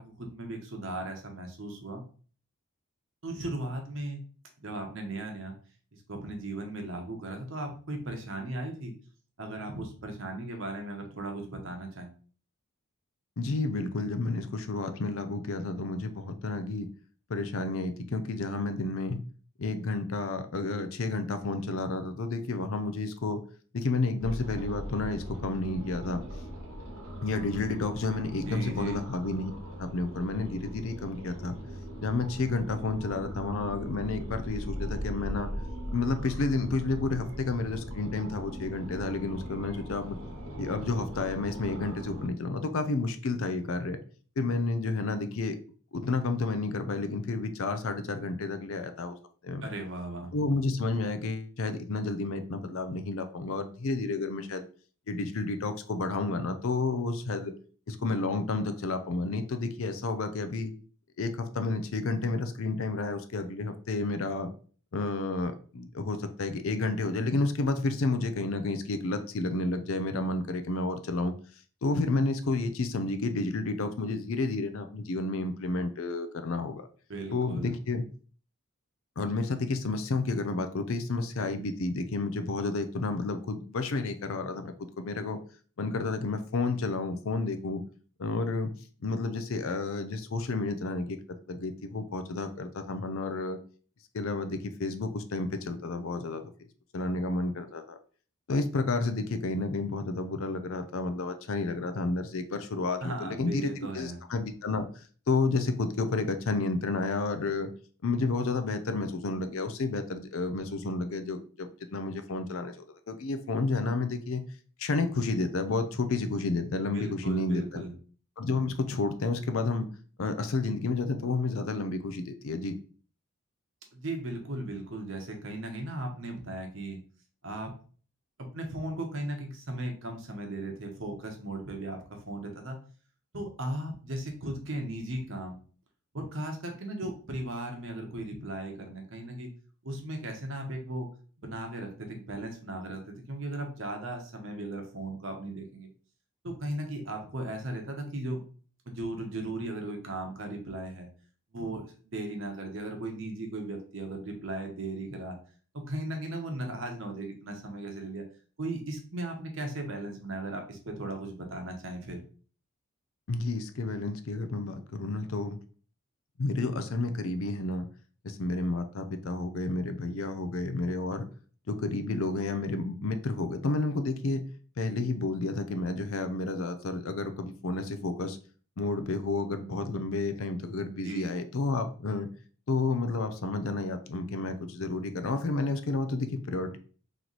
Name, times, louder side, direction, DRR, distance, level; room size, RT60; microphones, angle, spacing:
voice 1, 0.0-2.0 3.2-4.2 4.6-5.6 5.9-8.9 9.4-12.1 28.5-29.0 49.6-50.3 77.1-77.7 103.0-104.2 116.9-117.9 123.9-127.0 127.4-127.7 128.4-132.8 133.3-135.6 136.1-139.5 139.8-141.1 141.4-145.9 146.4-148.4 148.9-151.1 151.5-155.3 155.7-158.2 158.6-162.2 181.0-181.2, right 1 dB, 60° right, 3 dB, 0.9 m, -37 dB
voice 2, 13.4-16.9 17.3-19.2 19.6-23.4 23.7-26.2 27.2-29.5 29.8-31.6 32.0-35.5 35.9-40.2 40.6-44.0 44.4-45.6 45.9-49.2 49.4-49.7 50.3-54.7 55.1-57.5 57.9-60.7 61.2-64.5 64.9-71.3 71.8-76.9 77.3-78.1 79.2-85.4 85.8-87.8 88.2-88.7 89.0-91.2 91.5-93.6 94.1-96.5 96.9-98.0 98.5-107.7 108.0-112.7 113.1-114.4 114.8-117.8 118.4-119.9 120.2-122.7 163.3-165.6 166.4-167.9 168.2-171.3 171.7-174.4 174.8-178.4 178.8-182.3 182.7-186.8, left 3 dB, 70° left, 8 dB, 0.5 m, -31 dB
sound 1, 24.2-42.3, equal, 85° right, 1.2 m, -39 dB
3.1 x 3.0 x 3.9 m, 0.41 s
head